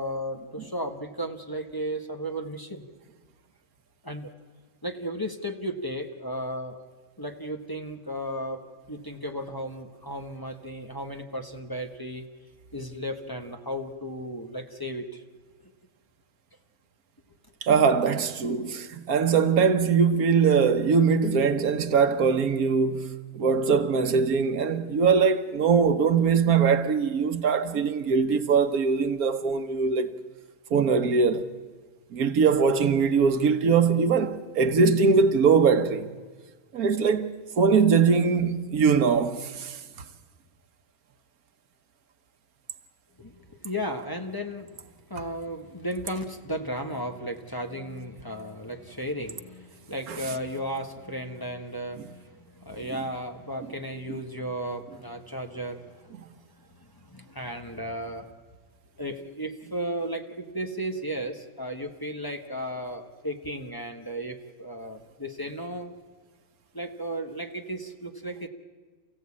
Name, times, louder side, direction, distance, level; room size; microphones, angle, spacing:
voice 1, 0.0-2.8 4.0-4.3 4.8-6.8 7.2-8.6 8.9-12.2 12.7-15.2 43.2-44.8 45.1-56.1 56.7-58.3 59.0-65.9 66.7-68.5, equal, 15° left, 1.4 m, -34 dB
voice 2, 17.6-30.1 30.7-31.5 32.1-36.1 36.7-39.8 50.1-50.2, right 5 dB, 85° right, 1.6 m, -22 dB
28.5 x 16.0 x 8.7 m
omnidirectional pair, 1.5 m